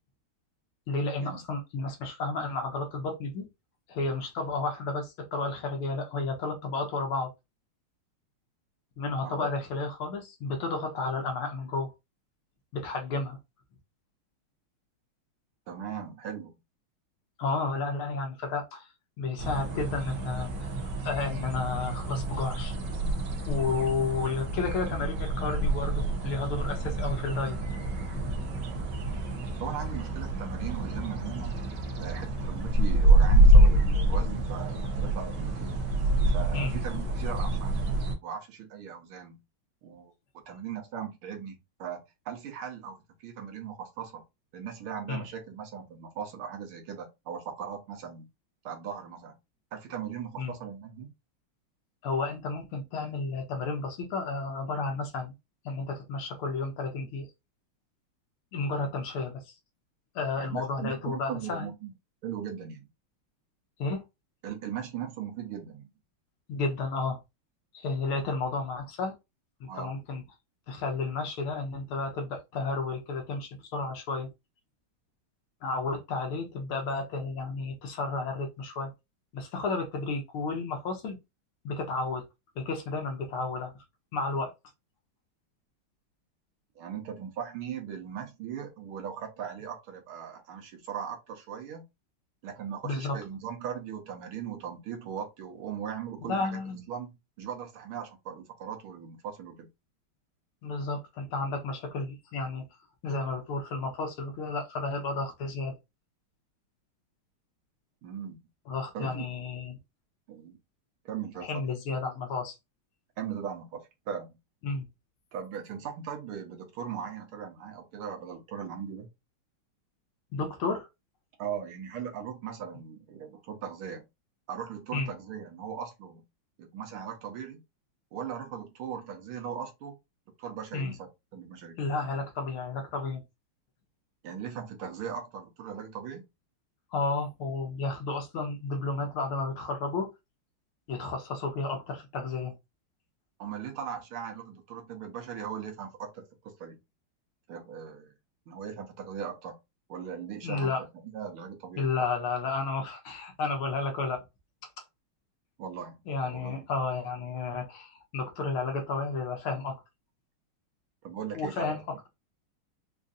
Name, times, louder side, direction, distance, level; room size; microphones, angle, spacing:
voice 1, 0.9-3.5 3.9-7.3 9.0-11.9 12.7-13.4 17.4-18.9 19.2-20.7 21.0-22.7 23.5-27.6 36.5-36.8 45.1-45.3 50.4-50.5 52.0-55.3 55.7-57.3 58.5-59.6 60.2-61.7 63.8-64.0 66.5-67.2 67.7-69.1 69.6-70.2 70.7-74.3 75.6-78.9 79.3-81.2 81.7-82.2 82.6-83.7 84.1-84.5 92.8-93.2 96.2-96.8 100.6-102.7 103.0-105.8 108.7-109.8 111.4-112.6 114.6-114.9 120.3-120.9 124.9-125.1 130.7-130.9 131.8-133.2 136.9-140.1 140.9-142.5 150.4-150.8 151.8-154.2 156.1-159.7 161.4-162.1, left 3 dB, 80° left, 1.9 m, -32 dB
voice 2, 15.7-16.6 29.6-31.6 32.0-35.7 36.3-37.9 38.2-39.4 39.8-40.1 40.5-44.2 44.5-48.3 48.6-49.4 49.7-51.1 60.4-61.9 62.2-62.9 64.4-65.9 69.7-69.9 86.8-91.8 92.4-96.6 96.9-99.7 108.0-108.4 108.9-109.3 110.3-110.6 111.1-111.6 113.2-114.4 115.3-119.1 121.4-124.0 124.5-126.2 126.6-127.6 128.1-130.0 130.4-131.8 134.2-136.3 143.4-146.8 147.5-148.1 148.5-149.6 149.9-151.9 155.6-156.7 161.0-161.8, right 8 dB, 80° right, 1.9 m, -39 dB
sound 1, 19.4-38.1, right 1 dB, 60° right, 1.4 m, -26 dB
5.1 x 2.6 x 2.5 m
omnidirectional pair, 2.4 m